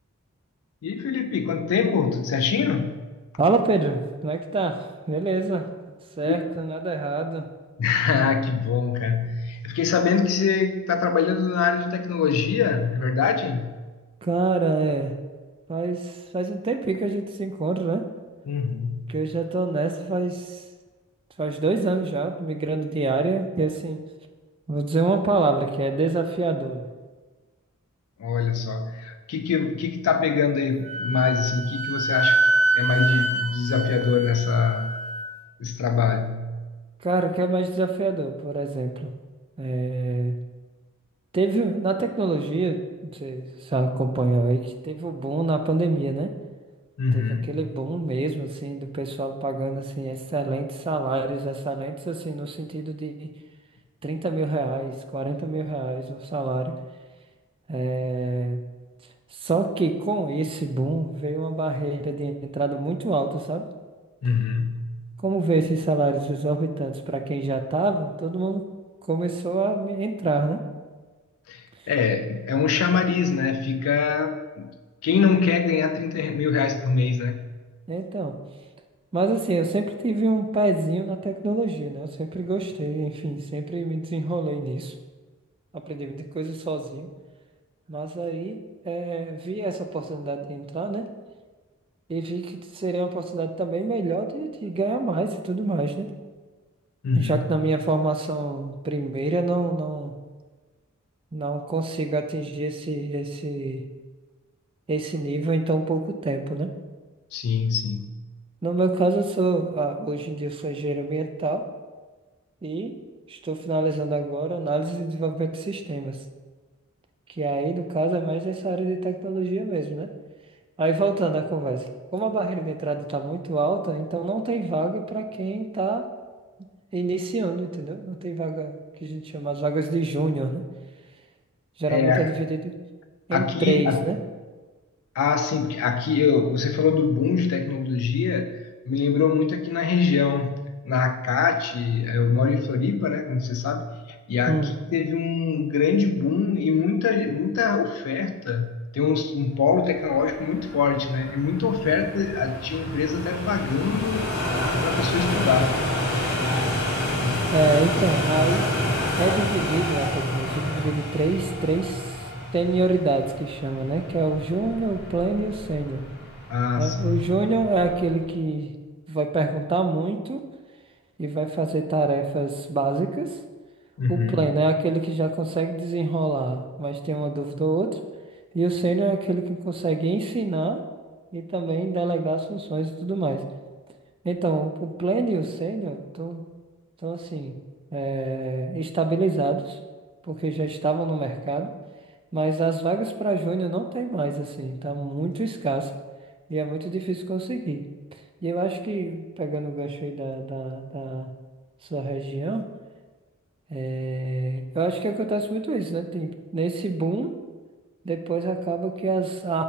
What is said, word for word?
E aí, Felipe, quanto tempo? Tudo certinho? Fala, Pedro. Como é que tá? Beleza. Certo, nada errado. Ah, que bom, cara. Eu fiquei sabendo que você está trabalhando na área de tecnologia, é verdade? Cara, é. Faz, faz um tempinho que a gente se encontra, né? Uhum. Que eu já tô nessa faz, faz dois anos já, migrando de área. E assim, vou dizer uma palavra que é desafiador. Olha só. O que que, o que que tá pegando aí mais, assim? O que que você acha que é mais de- desafiador nessa, nesse trabalho? Cara, o que é mais desafiador, por exemplo? É, teve na tecnologia, você já acompanhou aí, que teve o boom na pandemia, né? Teve aquele Uhum. boom mesmo, assim, do pessoal pagando, assim, excelentes salários, excelentes, assim, no sentido de trinta mil reais, quarenta mil reais o salário. É, Só que com esse boom veio uma barreira de entrada muito alta, sabe? Uhum. Como veio esses salários exorbitantes para quem já estava, todo mundo começou a entrar, né? É, é um chamariz, né? Fica. Quem não quer ganhar trinta mil reais por mês, né? Então, mas assim, eu sempre tive um pezinho na tecnologia, né? Eu sempre gostei, enfim, sempre me desenrolei nisso. Aprendi muita coisa sozinho. Mas aí é, vi essa oportunidade de entrar, né? E vi que seria uma oportunidade também melhor de, de ganhar mais e tudo mais, né? Já que na Uhum. minha formação primeira não, não, não consigo atingir esse, esse, esse nível em tão pouco tempo, né? Sim, sim. No meu caso, eu sou, ah, hoje em dia eu sou engenheiro ambiental e estou finalizando agora análise e desenvolvimento de sistemas, que aí, no caso, é mais essa área de tecnologia mesmo, né? Aí, voltando à conversa, como a barreira de entrada está muito alta, então não tem vaga para quem está iniciando, entendeu? Não tem vaga que a gente chama as vagas de júnior, né? Geralmente é É, dividido em aqui, três, né? Ah, sim, porque aqui eu, você falou do boom de tecnologia, me lembrou muito aqui na região, na CAT, eu moro em Floripa, né, como você sabe, e aqui Hum, teve um grande boom e muita, muita oferta, tem uns- um polo tecnológico muito forte, né, e muita oferta, ah, tinha empresa até pagando para a pessoa estudar. é, então, aí é dividido a tecnologia, é dividido em três, três senioridades que chama, né? Que é o júnior, o pleno e o sênior. Ah, Né? O sim. júnior é aquele que vai perguntar muito e vai fazer tarefas básicas. O pleno é Uhum. aquele que já consegue desenrolar, mas tem uma dúvida ou outra. E o sênior é aquele que consegue ensinar e também delegar as funções e tudo mais. Então, o pleno e o sênior estão, estão assim, é, estabilizados, porque já estavam no mercado, mas as vagas para júnior não tem mais, assim, está muito escassa e é muito difícil conseguir. E eu acho que, pegando o gancho aí da, da, da sua região, é, eu acho que acontece muito isso, né? Tem, nesse boom, depois acaba que as, a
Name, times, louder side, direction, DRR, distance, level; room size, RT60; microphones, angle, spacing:
voice 1, 0.8-3.0 6.3-6.4 7.8-13.8 18.5-19.1 28.2-32.5 32.7-34.9 35.6-36.6 47.0-47.6 64.2-65.1 71.5-74.7 75.0-77.5 97.0-97.4 107.3-108.1 131.9-132.3 133.3-134.0 135.2-138.5 138.9-143.9 144.3-154.3 154.8-155.9 157.2-157.5 166.5-167.3 174.0-174.4, left 6 dB, 75° left, 8 dB, 0.3 m, -24 dB
voice 2, 3.4-5.7 6.2-7.5 14.2-15.1 15.7-18.0 19.1-20.6 21.4-24.0 24.7-26.9 37.0-39.1 39.6-40.4 41.3-46.3 47.1-53.3 54.0-56.7 57.7-58.6 59.4-63.6 65.2-68.6 69.1-70.6 77.9-78.3 79.1-84.9 85.7-87.1 87.9-88.6 88.9-91.1 92.1-96.1 97.1-100.1 101.3-103.8 104.9-106.7 108.6-111.6 112.6-112.9 113.3-116.2 117.4-120.1 120.8-126.1 126.9-130.6 131.8-132.7 133.3-134.2 144.5-144.7 151.8-152.1 157.5-158.7 159.2-166.0 166.8-168.7 169.1-170.4 171.2-173.3 174.1-177.9 178.5-180.8 181.3-183.4 184.2-186.4 187.0-187.5 187.9-189.8 190.3-191.7 192.3-195.9 196.5-197.8 198.4-201.3 201.9-202.6 203.7-207.3 208.0-209.6, right 3 dB, 25° right, 6 dB, 0.3 m, -26 dB
Wind instrument woodwind instrument, 30.8-35.3, right 2 dB, 10° left, 1.7 m, -25 dB
sound 1, 149.9-168.2, left 1 dB, 45° left, 1.2 m, -29 dB
6.5 x 2.8 x 5.5 m, 1.3 s
head